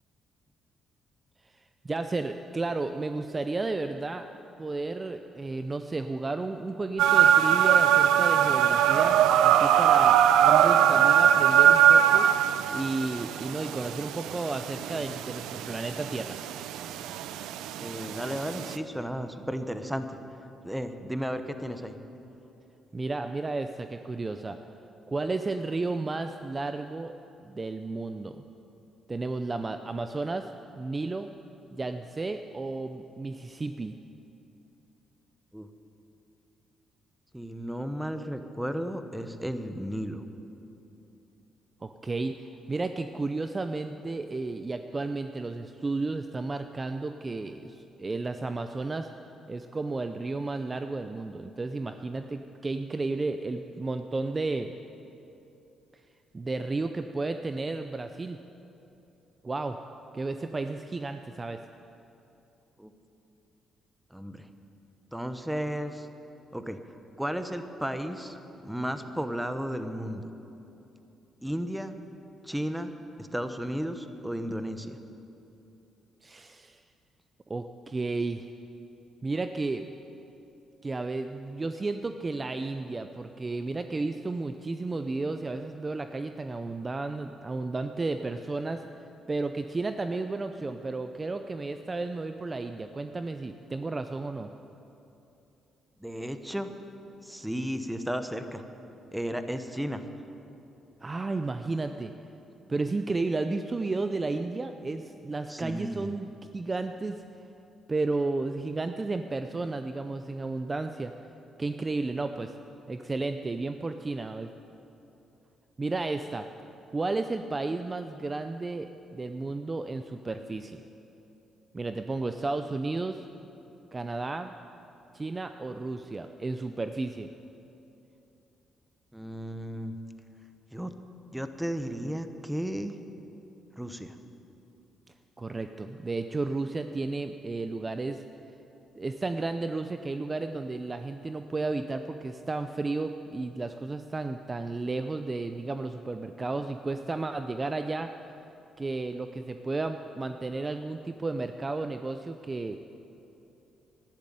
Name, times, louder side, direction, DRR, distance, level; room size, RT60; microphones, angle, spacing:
voice 1, 1.4-4.3 4.6-12.3 12.7-16.4 22.9-24.6 25.1-27.1 27.4-28.4 29.1-30.5 30.8-31.3 31.7-33.9 41.8-49.1 49.5-54.7 56.3-58.4 59.4-59.8 60.1-61.6 76.2-76.8 77.5-78.5 79.2-79.9 80.8-88.8 89.3-94.5 101.0-102.1 102.7-107.2 107.9-111.1 111.6-112.5 112.9-114.5 115.8-116.5 116.9-120.8 121.7-123.3 123.9-124.5 125.1-127.3 135.4-138.2 139.0-148.1 148.8-152.9, right 3 dB, 25° right, 8 dB, 0.5 m, -33 dB
sound 1, 7.0-18.7, right 10 dB, 90° right, 0.5 m, -22 dB
voice 2, 17.8-20.2 20.6-21.9 35.5-35.7 37.3-40.2 62.8-62.9 64.1-64.5 65.1-66.1 66.5-66.8 67.2-68.4 68.6-70.3 71.4-72.0 72.4-72.9 73.2-75.0 96.0-96.7 97.2-98.6 99.1-100.0 105.5-106.1 129.1-130.0 130.7-130.9 131.3-133.0 133.8-134.1, equal, 5° right, 9 dB, 1.0 m, -34 dB
12.0 x 11.0 x 9.3 m, 2.9 s
cardioid pair, 90°, 0 cm